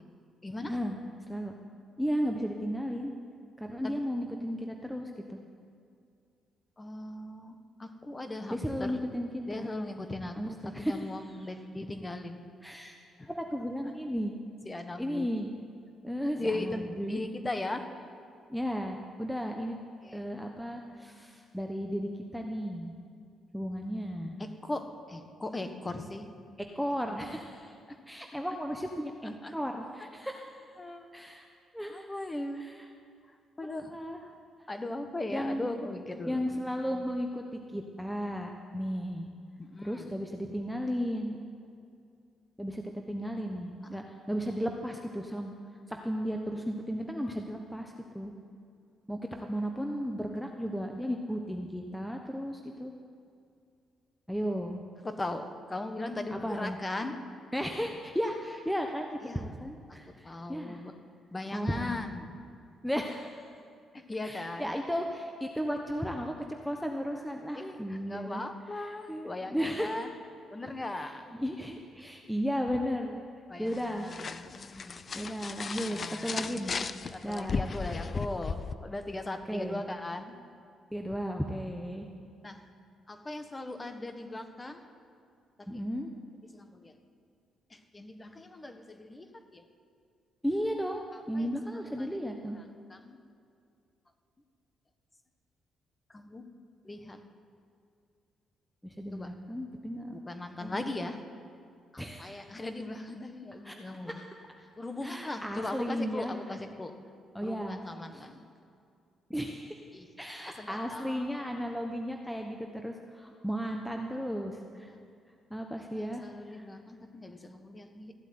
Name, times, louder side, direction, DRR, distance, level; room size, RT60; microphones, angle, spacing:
voice 1, 0.4-0.8 3.8-3.9 6.8-9.0 9.5-12.4 13.2-13.3 14.6-15.3 16.4-17.9 20.0-20.2 20.9-21.3 24.4-26.3 27.9-28.0 29.4-29.5 30.8-31.1 31.9-32.7 33.6-34.0 34.2-34.3 34.7-37.0 39.6-40.1 40.4-40.5 43.9-44.0 55.0-57.2 59.2-59.4 59.9-60.9 61.3-62.4 63.9-64.7 67.5-70.1 70.5-71.2 73.5-75.0 75.9-76.7 77.1-80.4 82.4-82.6 83.1-84.8 86.5-86.9 87.7-89.6 91.1-92.2 92.5-93.2 96.1-96.5 96.8-97.2 99.1-99.3 100.1-101.2 101.9-104.2 104.8-106.9 107.4-108.4 109.9-110.1 110.4-111.5 114.7-115.0 115.9-118.1, left 2 dB, 20° left, 7 dB, 1.4 m, -39 dB
voice 2, 2.0-3.1 3.6-5.4 8.5-9.7 10.3-11.1 12.6-12.9 13.3-14.3 15.0-15.5 16.0-17.2 18.5-19.8 20.1-22.9 23.5-24.4 26.7-27.7 28.1-30.5 31.1-31.5 31.7-32.1 32.6-32.8 33.9-34.2 35.3-35.7 36.3-39.3 39.8-41.4 42.6-42.8 43.1-45.5 45.9-48.3 49.1-52.9 54.3-54.8 56.3-56.8 57.5-60.9 61.5-62.0 62.8-63.4 64.2-66.3 66.6-68.4 68.8-70.0 71.3-73.2 73.6-74.1 75.1-76.8 77.2-77.7 79.5-79.8 80.9-82.1 85.7-86.1 90.4-92.6 98.8-100.2 100.6-100.9 102.0-102.5 103.6-103.7 104.0-104.3 105.0-106.3 107.3-107.8 108.1-108.2 109.3-114.9 115.5-116.7, equal, ahead, 2 dB, 1.0 m, -34 dB
sound 1, 73.7-78.7, left 5 dB, 40° left, 0.5 m, -36 dB
14.5 x 8.1 x 9.5 m, 2.4 s
cardioid pair, 90°, 0 cm